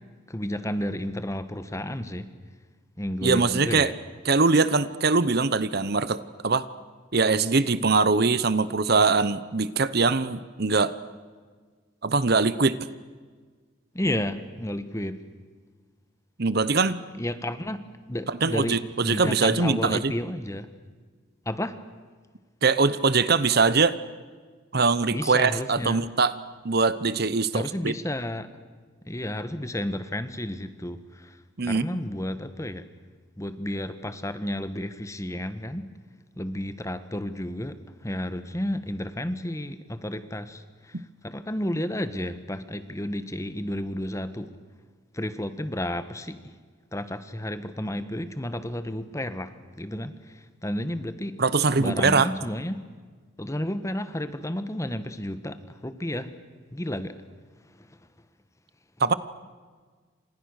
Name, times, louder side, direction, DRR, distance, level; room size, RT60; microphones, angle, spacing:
voice 1, 0.3-2.3 3.0-3.9 13.9-15.2 17.2-17.8 18.1-20.7 21.5-21.8 25.1-26.1 27.5-28.5 29.0-31.0 31.7-32.8 33.4-35.9 36.4-40.6 41.2-44.5 45.1-46.4 46.9-49.5 49.8-50.2 50.6-51.4 51.8-52.8 53.4-56.3 56.7-57.1, left 1 dB, 15° left, 12 dB, 1.3 m, -31 dB
voice 2, 3.2-3.9 4.2-6.7 7.1-10.9 12.0-12.8 16.4-17.0 18.3-20.1 22.6-24.0 24.7-26.4 26.6-27.9 31.6-31.9 51.4-52.3 59.0-59.1, right 4 dB, 50° right, 15 dB, 0.9 m, -22 dB
29.5 x 26.5 x 6.6 m, 1.5 s
head